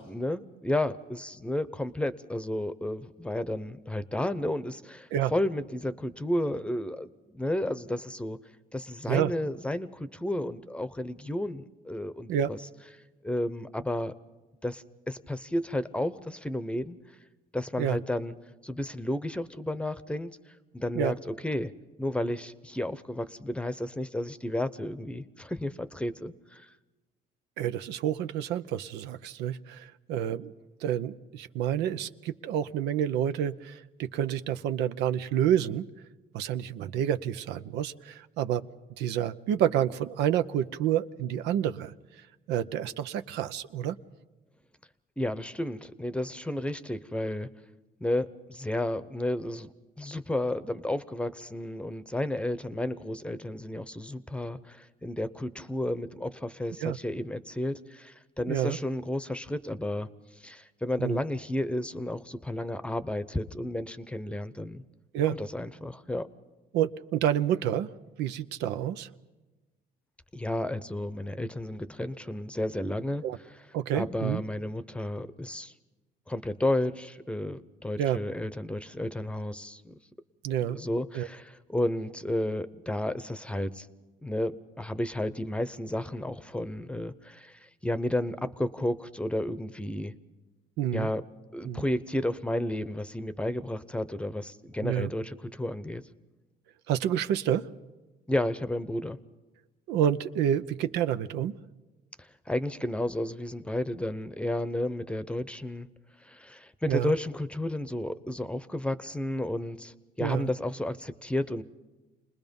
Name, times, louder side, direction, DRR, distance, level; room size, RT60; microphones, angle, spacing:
voice 1, 0.0-8.4 8.7-12.6 13.2-14.1 14.6-17.0 17.5-18.3 18.6-20.4 20.7-21.7 22.0-26.7 45.2-47.5 48.0-49.7 50.0-60.1 60.4-64.8 65.3-66.3 70.3-73.2 73.9-75.7 76.3-79.9 80.6-83.9 84.2-90.1 90.9-91.2 91.5-96.0 98.3-99.2 102.2-105.9 106.2-111.6, left 1 dB, 5° left, 14 dB, 0.8 m, -32 dB
voice 2, 27.6-30.5 30.8-35.9 36.3-38.6 39.0-41.9 42.5-44.0 56.8-57.0 58.4-58.8 61.0-61.2 65.1-65.4 66.7-67.9 68.2-69.1 73.2-73.4 73.7-74.4 78.0-78.2 80.4-80.8 81.1-81.3 90.8-91.1 91.6-91.8 94.8-95.1 96.9-97.7 99.9-101.5 106.9-107.1 110.2-110.5, right 10 dB, 90° right, 11 dB, 0.8 m, -28 dB
29.0 x 20.5 x 5.4 m, 1.2 s
cardioid pair, 110°, 17 cm